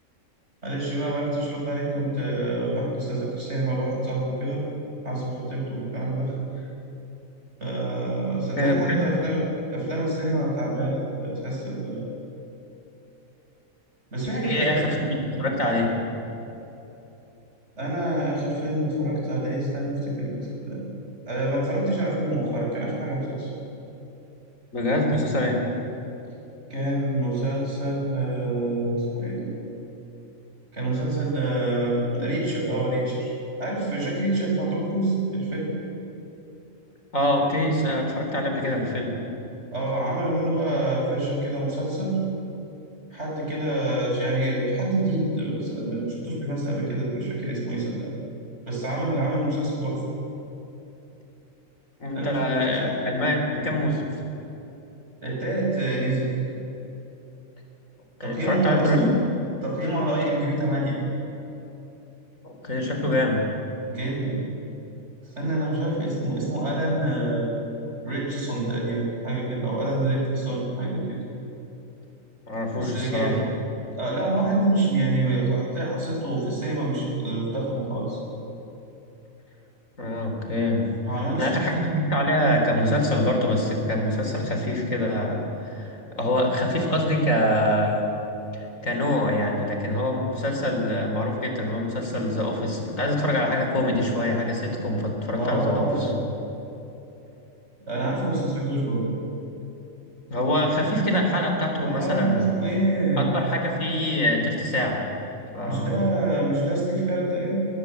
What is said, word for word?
معلش بقى بعد الشغل عليك كنت آه، بحجز تذاكر سينما لواحد صاحبي وكده، حسب خطيبته والكلام ده. آه، صدقني حلو. حتى أفلام أفلام السينما تعبانة، تحس ال... بس في حاجات ايه اخر حلوة. فيلم اتفرجت عليه؟ أنا آخر فيلم اتفرجت عليه، استنى أفتكر لك صدقني. أنا ما اتفرجتش على أفلام مؤخرا، كان آخر حاجة مسلسل. بجد مسلسل ايه؟ كان مسلسل آه، اسمه إيه ده؟ كان مسلسل آه، ريتشر أه ريتشر، عارف جاك ريتشر بتاع توم كروز الفيلم. اه اوكي، س- اتفرجت عليه قبل كده الفيلم. اه عملوا منه بقى فيرجن كده مسلسل. حد كده يعني حد جديد، بس ما شفتوش بيمثل قبل كده، مش فاكر اسمه ايه صدقني. بس عمل عمل مسلسل تحفة. انت انا مش عارف. عجبانك بكام موسم؟ التالت آه، نزل. اوكي، اتفرجت عليه تقييمه اصلا، كله. تقييمه على اي ام دي بي ثمانية. اوكي شكله جامد. جدا. استنى انا مش عارف اسمه، اسمه الان آه، ريتشسون تقريبا، حاجة كده، او الان ريكسون حاجة كده. معرفوش بس الصراحة. جامد. آه لا هو عادي، مش يعني هتلاقي حصيلته في السينما مش مش ضخمة خالص. آه اوكي. ما انا عملش اخر حاجة حاجة. اتفرجت عليها كان مسلسل برضه، بس كان مسلسل خفيف كده. هو خفيف قصدي ك كنوع يعني، لكن هو مسلسل معروف جدا، هو مسلسل ذا اوفيس. كنت عايز اتفرج على حاجة كوميدي شوية، حاجة سيت كوم، فاتفرجت على ذا اوفيس. اه انا عارفه بس ما سمعتوش برضه. هو خفيف كده، الحلقة بتاعته اللي هو مثلا اسمه ايه؟ أكبر حاجة فيه تلت ساعة. ف... مش ده مش ده ستيف كارل تقريبا؟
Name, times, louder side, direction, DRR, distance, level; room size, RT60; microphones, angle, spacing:
voice 1, 0.6-4.6 5.0-6.6 7.6-9.4 9.7-12.0 14.1-14.8 17.8-20.4 20.6-20.8 21.3-23.5 26.7-29.5 30.7-33.3 33.6-35.7 39.7-42.2 43.1-48.1 48.7-50.0 52.1-52.7 55.2-56.3 58.2-59.1 59.6-61.0 63.9-64.4 65.4-67.5 68.0-71.2 72.7-73.4 74.0-78.2 81.1-81.7 95.4-96.1 97.9-99.0 101.8-103.2 105.6-107.7, right 1 dB, 55° right, -3 dB, 6.7 m, -26 dB
voice 2, 8.6-9.0 14.4-15.9 24.7-25.6 37.1-39.2 52.0-54.0 58.2-59.1 62.4-63.5 72.5-73.4 80.0-80.8 81.1-88.1 88.5-96.1 100.3-102.4 103.2-105.0 105.5-106.0, left 1 dB, 75° left, 2 dB, 4.0 m, -24 dB
22.5 x 19.5 x 8.1 m, 3.0 s
omnidirectional pair, 1.4 m